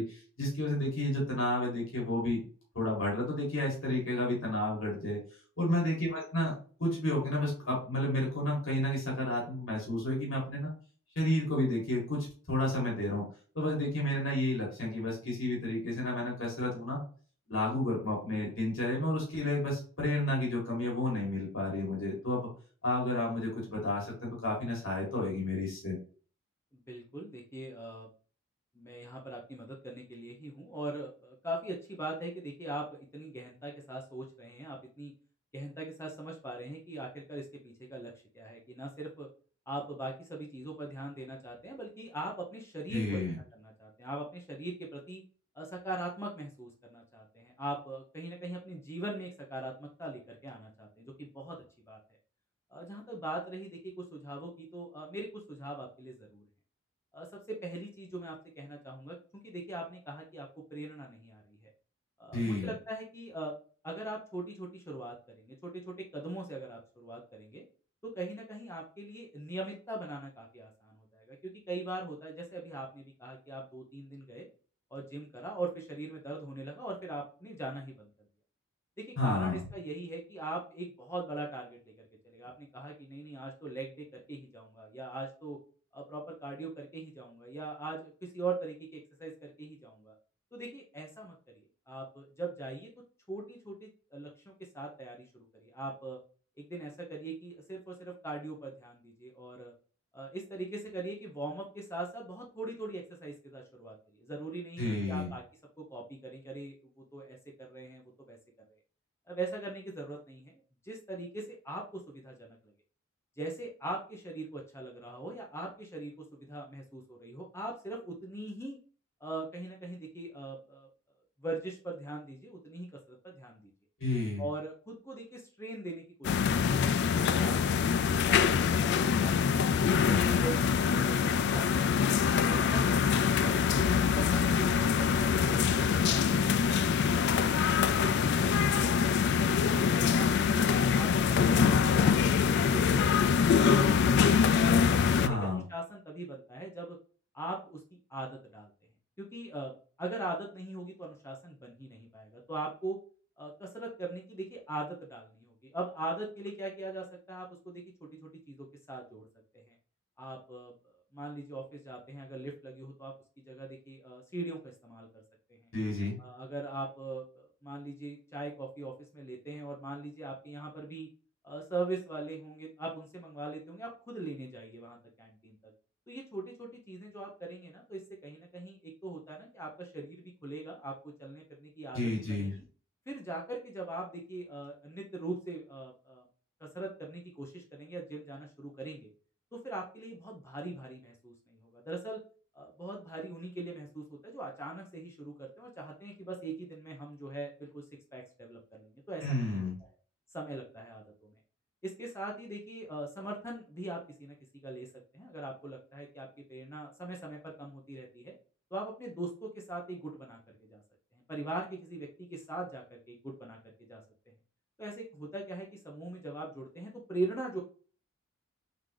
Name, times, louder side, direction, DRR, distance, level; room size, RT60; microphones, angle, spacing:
voice 1, 0.0-2.4 2.7-5.2 5.6-6.5 6.8-10.7 11.2-13.2 13.5-17.0 17.5-22.5 22.8-26.0 42.9-43.4 62.3-62.7 79.2-79.6 104.8-105.3 124.0-124.4 145.2-145.6 165.7-166.2 181.9-182.5 199.2-199.7, left 1 dB, 75° left, -3 dB, 2.0 m, -31 dB
voice 2, 26.7-28.1 28.7-35.1 35.5-39.3 39.7-43.2 43.5-45.2 45.5-51.6 51.9-52.0 52.7-56.4 57.1-59.2 59.4-61.6 62.2-63.5 63.8-67.6 68.0-74.5 74.9-78.1 79.1-81.8 82.2-85.6 85.9-90.1 90.5-92.9 93.3-96.2 96.6-99.7 100.1-105.4 105.8-108.4 109.3-112.6 113.4-116.1 116.4-118.8 119.2-120.9 121.4-123.7 124.4-127.6 127.8-129.6 130.1-132.9 133.2-137.0 137.9-139.1 139.9-142.2 142.4-147.0 147.3-148.7 149.2-149.7 150.0-153.0 153.4-159.3 159.5-159.7 160.2-160.7 161.1-163.1 163.5-165.1 166.2-171.1 171.4-175.7 176.1-182.6 183.1-186.2 186.6-189.1 189.5-192.2 192.5-197.8 198.1-199.7 200.3-201.4 201.8-204.4 204.6-204.9 205.1-208.3 208.7-210.8 211.3-213.6 213.9-214.0 214.8-217.6, right 2 dB, 15° left, 0 dB, 0.8 m, -41 dB
sound 1, 126.2-145.3, left 6 dB, 55° left, 0.3 m, -25 dB
3.9 x 3.6 x 3.2 m, 0.40 s
head